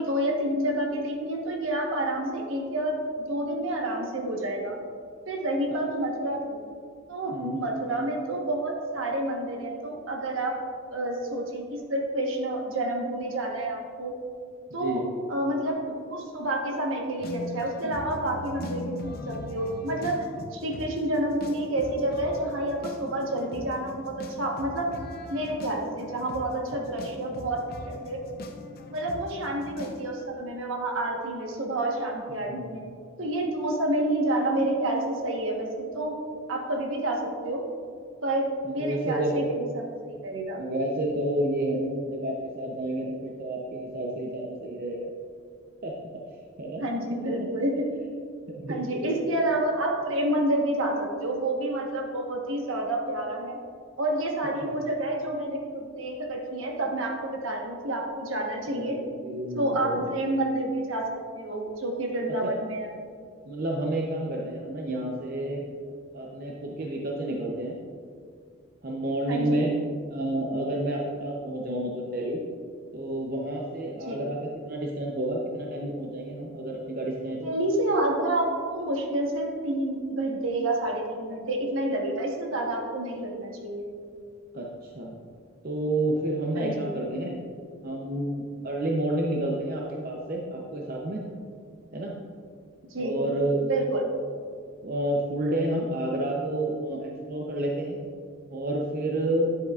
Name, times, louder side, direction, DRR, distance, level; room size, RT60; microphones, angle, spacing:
voice 1, 0.0-3.0 3.3-4.8 5.3-6.6 7.1-10.6 10.9-14.1 14.7-15.0 15.3-20.2 20.5-24.9 25.3-27.6 27.9-28.2 28.9-32.8 33.2-36.2 36.5-37.6 38.2-40.6 46.8-47.8 48.7-53.6 54.0-59.0 59.5-61.1 61.4-62.9 69.3-69.6 73.9-74.2 77.4-83.9 86.5-86.9 92.9-93.2 93.6-94.0, right 1 dB, 75° right, 1 dB, 1.2 m, -29 dB
sound 1, 17.2-30.0, left 2 dB, 45° left, 0.6 m, -41 dB
voice 2, 32.4-32.8 38.6-39.4 40.6-45.1 45.8-46.2 46.6-46.8 47.1-47.5 48.5-48.8 54.6-54.8 58.7-58.9 59.2-60.2 62.3-62.5 63.4-65.6 66.1-67.8 68.8-69.7 70.1-72.4 72.9-77.5 84.5-85.2 85.6-87.4 87.8-91.2 91.9-92.2 93.0-93.7 94.8-98.0 98.5-99.5, right 1 dB, 45° right, -1 dB, 0.6 m, -30 dB
9.9 x 8.2 x 2.4 m, 2.1 s
head